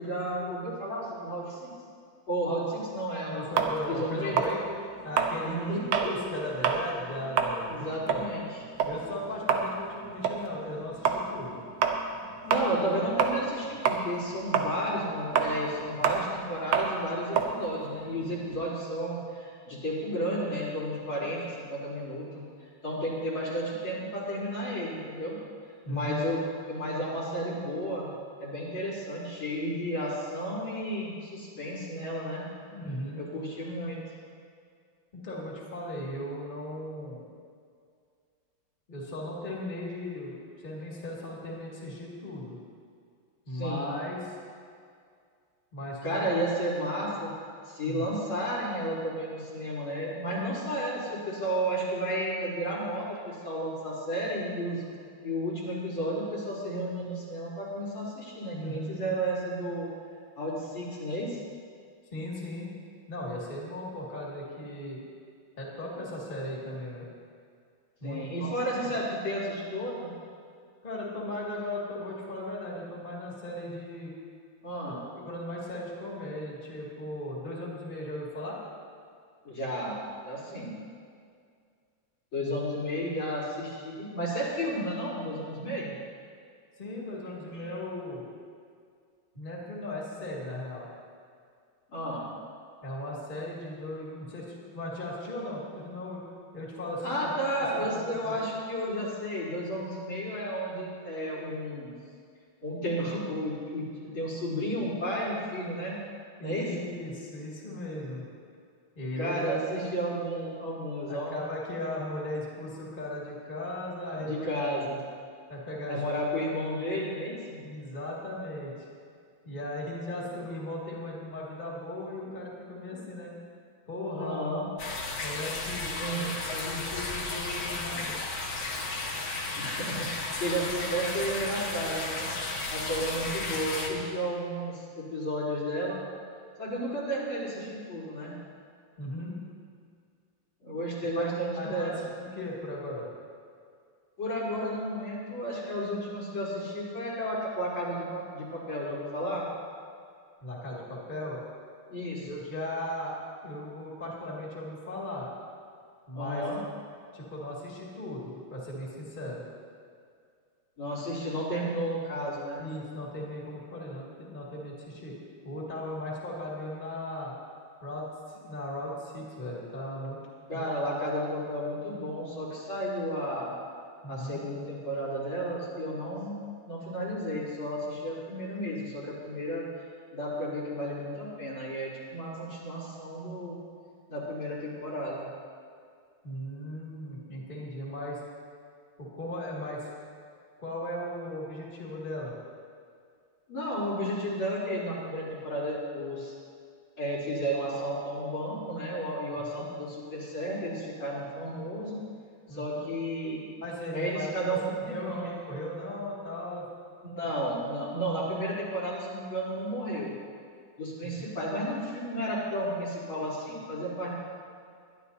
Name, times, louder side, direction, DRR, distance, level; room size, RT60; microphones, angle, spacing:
voice 1, 0.0-1.7 2.3-3.5 3.9-4.4 5.4-5.8 7.7-8.5 12.4-22.4 22.8-25.4 25.9-26.4 26.7-28.1 28.4-32.5 33.2-34.0 43.5-43.9 46.0-47.3 47.7-54.8 55.2-59.9 60.4-61.4 68.0-70.1 74.6-75.0 79.4-80.0 80.2-80.7 82.3-85.9 87.5-87.7 91.9-92.2 97.0-101.9 102.6-106.0 106.4-106.9 109.2-111.3 114.2-115.0 115.9-117.6 124.1-124.7 126.0-126.8 129.5-132.3 132.7-136.0 136.6-138.3 140.6-142.0 144.2-149.4 151.9-152.3 156.1-156.6 160.8-162.6 170.5-173.5 174.1-176.4 176.7-179.6 180.1-183.6 184.1-185.2 193.5-196.3 197.0-202.0 202.5-203.4 203.9-205.3 207.0-210.1 210.8-214.1, equal, 75° left, -9 dB, 4.6 m, -32 dB
voice 2, 3.2-4.6 5.0-8.2 8.8-11.6 25.8-26.3 32.7-33.2 35.1-37.3 38.9-42.6 43.5-44.3 45.7-46.3 47.9-48.1 58.5-59.0 62.1-62.7 63.1-65.0 65.6-67.1 68.0-68.9 70.8-74.1 74.9-75.0 75.3-78.6 86.8-88.3 89.3-90.9 92.8-96.3 96.5-97.3 97.7-98.4 106.4-108.3 108.9-109.5 111.1-114.5 115.5-116.2 117.6-118.7 119.4-123.3 123.9-124.4 125.2-128.2 139.0-139.4 141.0-141.3 141.6-141.9 142.2-143.1 150.4-151.4 152.2-153.2 153.4-155.3 156.1-156.4 157.1-159.4 162.6-165.2 165.4-167.4 167.8-170.2 170.5-170.6 174.0-174.4 186.2-188.2 189.0-189.9 190.6-192.4 199.4-199.7 202.5-202.9 203.6-204.6 204.8-206.6 211.0-211.4, left 1 dB, 25° left, -4 dB, 2.4 m, -37 dB
sound 1, 3.6-6.2 6.5-6.9 7.2-13.6 13.8-18.6, right 6 dB, 85° right, 1.8 m, -28 dB
Water in drainage pipe, 124.8-133.9, left 3 dB, 55° left, 1.9 m, -34 dB
22.0 x 12.0 x 2.8 m, 2.2 s
omnidirectional pair, 2.3 m